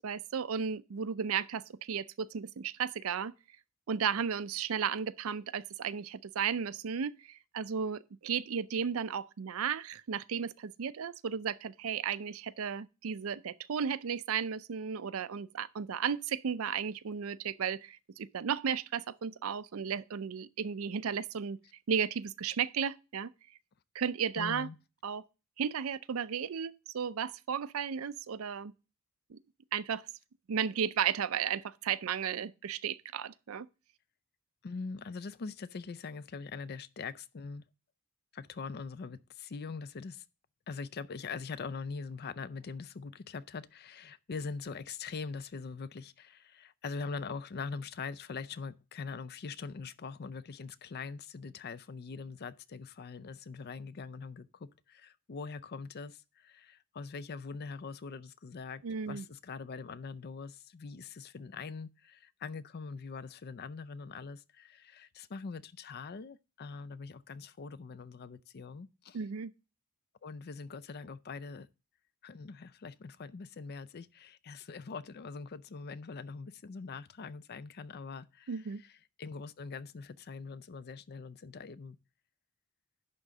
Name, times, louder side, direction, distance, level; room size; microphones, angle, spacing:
voice 1, 0.0-3.3 3.9-21.6 21.9-23.3 23.9-24.7 25.0-25.2 25.6-28.7 29.3-29.4 29.7-30.1 30.5-33.7 58.8-59.3 69.1-69.5 78.5-78.8, right 7 dB, 75° right, 0.5 m, -34 dB
voice 2, 24.4-24.8 34.6-37.6 38.3-40.2 40.7-69.2 70.2-71.7 72.2-82.0, left 4 dB, 50° left, 0.5 m, -43 dB
11.0 x 3.7 x 6.5 m
head